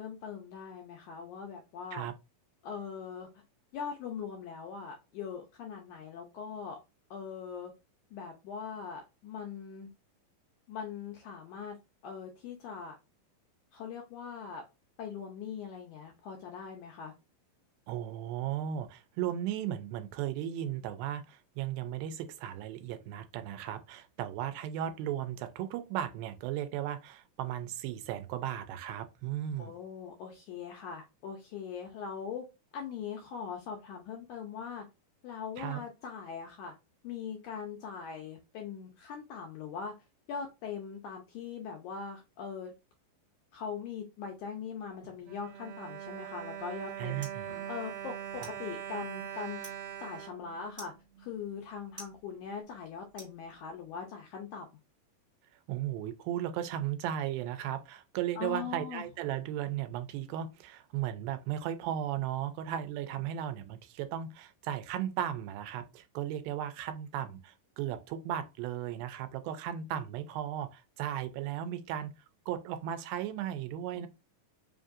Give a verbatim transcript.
เพิ่มเติมได้ไหมคะว่าแบบว่าครับเออยอดรวมๆแล้วอะเยอะขนาดไหนแล้วก็เออแบบว่ามันมันสามารถเออที่จะเขาเรียกว่าไปรวมหนี้อะไรเงี้ยพอจะได้ไหมคะอ๋อรวมหนี้เหมือนเหมือนเคยได้ยินแต่ว่ายังยังไม่ได้ศึกษารายละเอียดนักอะนะครับแต่ว่าถ้ายอดรวมจากทุกๆบัตรเนี่ยก็เรียกได้ว่าประมาณสี่แสนกว่าบาทอะครับอืมโอ้โอเคค่ะโอเคแล้วอันนี้ขอสอบถามเพิ่มเติมว่าแล้วเวลาครับ จ่ายอะค่ะมีการจ่ายเป็นขั้นต่ำหรือว่ายอดเต็มตามที่แบบว่าเออเขามีใบแจ้งหนี้มามันจะมียอดขั้นต่ำใช่ไหมคะแล้วก็ยอดเต็มเออปกปกติการการจ่ายชำระอะค่ะคือทางทางคุณเนี่ยจ่ายยอดเต็มไหมคะหรือว่าจ่ายขั้นต่ำโอ้โฮพูดแล้วก็ช้ำใจอะนะครับก็เรียกอ๋ได้ว่ารายได้อแต่ละเดือนเนี่ยบางทีก็เหมือนแบบไม่ค่อยพอเนาะก็ทเลยทำให้เราเนี่ยบางทีก็ต้องจ่ายขั้นต่ำอะนะครับก็เรียกได้ว่าขั้นต่ำเกือบทุกบัตรเลยนะครับแล้วก็ขั้นต่ำไม่พอจ่ายไปแล้วมีการกดออกมาใช้ใหม่ด้วยนะ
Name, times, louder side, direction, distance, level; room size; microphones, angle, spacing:
voice 1, 0.0-2.1 2.6-3.3 3.7-6.8 7.1-7.7 8.1-9.9 10.7-11.8 12.0-13.0 13.7-14.6 15.0-17.1 29.6-32.5 32.7-34.9 35.2-36.8 37.0-39.9 40.3-42.7 43.5-47.2 47.7-49.6 50.0-50.9 51.2-54.7 58.4-59.0 73.9-74.1, left 6 dB, 85° left, 1.7 m, -41 dB
voice 2, 17.9-29.7 35.6-35.8 47.0-47.5 55.7-72.1 72.5-74.1, right 11 dB, 90° right, 2.3 m, -36 dB
Bowed string instrument, 45.0-51.3 52.0-52.1 52.4-52.5, right 10 dB, 65° right, 2.2 m, -42 dB
sound 1, 46.4-54.0, right 1 dB, 45° right, 0.6 m, -56 dB
5.2 x 2.6 x 2.5 m
omnidirectional pair, 4.0 m